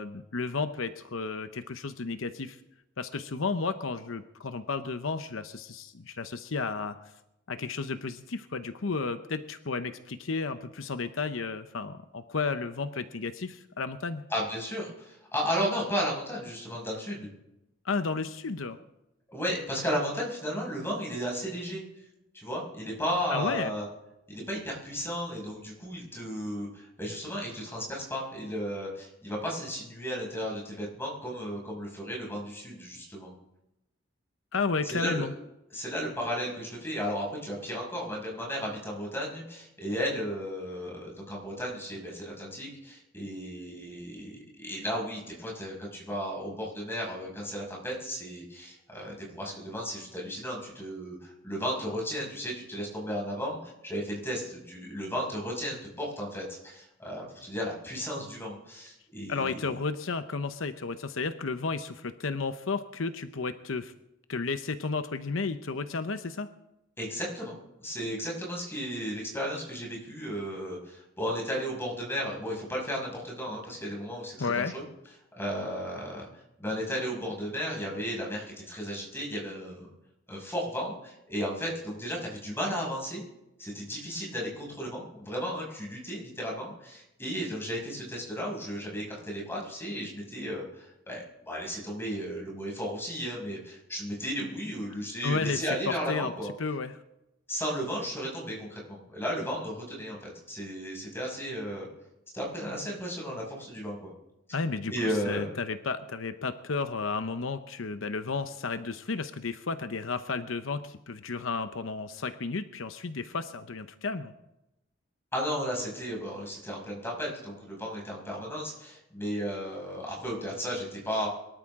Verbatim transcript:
le vent peut être, heu, quelque chose de négatif. Parce que souvent, moi, quand je quand on parle de vent, je l'associe je l'associe à à quelque chose de positif, quoi. Du coup, heu, peut-être tu pourrais m'expliquer un peu plus en détail, heu, enfin, en quoi le vent peut être négatif à la montagne? Ah bien sûr. Ah alors non, pas à la montagne, justement dans le sud. Ah, dans le sud? Ouais, parce qu'à la montagne, finalement, le vent, il est assez léger, tu vois? Il est Ah ouais? pas, heu, il est pas hyper puissant et donc du coup, il te beh, justement, il te transperce pas. Il, heu, il va pas s'insinuer à l'intérieur de tes vêtements comme, heu, comme le ferait le vent du sud, justement. Ah ouais, C'est là le carrément. c'est là le parallèle que je te fais. Alors après, tu as pire encore. Ma mè ma mère habite en Bretagne et elle, heu, donc en Bretagne, c'est, beh, c'est l'Atlantique et et là, oui, des fois, tu quand tu vas au bord de mer, heu, quand c'est la tempête, c'est, heu, des bourrasques de vent, c'est juste hallucinant. Tu te Le vent te retient, tu sais, tu te laisses tomber en avant. J'avais fait le test, tu le vent te retient, te porte, en fait, heu, pour te dire la puissance du vent Alors il te et retient, comment ça il te retient? C'est-à-dire que le vent, il souffle tellement fort que tu pourrais te f te «laisser tomber» entre guillemets, il te retiendrait, c'est ça? Exactement, c'est exactement ce qui est l'expérience que j'ai vécue, heu, bon, on était allés au bord de mer, bon, il faut pas le faire n'importe quand, hein, parce qu'il y a des moments où c'est très Ouais. dangereux, heu, mais on est allés au bord de mer, il y avait la mer qui était très agitée, il y avait un un fort vent et en fait, donc déjà, tu avais du mal à avancer, c'était difficile d'aller contre le vent, vraiment, hein, tu luttais littéralement et donc j'avais fait ce test-là où je j'avais écarté les bras, tu sais et je m'étais, heu, beh, bah, laissé tomber, heu, le mot est fort aussi, hein, mais je m'étais, oui, heu, laissé Ouais, laissé laisser aller vers porter l'avant, un petit quoi. peu, ouais. Sans le vent, je serais tombé concrètement. Et là, le vent me retenait en fait. C'est c'était assez, heu, c'était après assez impressionnant la force du vent, quoi. Ouais, mais du Et coup, heu c'est tu pas tu pas peur, heu, à un moment que, bah, le vent s'arrête de souffler? Parce que des fois, tu as des rafales de vent qui peuvent durer un pendant cinq minutes, puis ensuite, des fois, ça redevient tout calme. ah non, là, c'était, bon, c'était en pleine tempête, donc le vent était en permanence. Mais heu, après au-delà de ça, j'étais pas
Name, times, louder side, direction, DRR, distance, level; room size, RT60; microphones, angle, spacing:
voice 1, 0.0-2.6 3.0-7.0 7.5-14.2 17.8-18.8 23.3-23.7 34.5-35.3 59.3-63.9 64.3-66.5 74.4-74.8 95.2-95.6 96.1-97.0 104.5-114.3, left 4 dB, 80° left, 10 dB, 0.8 m, -33 dB
voice 2, 14.3-17.3 19.3-21.8 22.3-23.9 24.3-33.3 34.8-35.3 35.7-59.7 67.0-74.8 75.4-76.3 76.6-79.9 80.3-83.2 83.6-96.5 97.5-101.9 102.3-104.1 104.9-105.5 115.3-121.3, equal, 10° left, -2 dB, 5.8 m, -34 dB
23.0 x 12.5 x 3.7 m, 0.88 s
head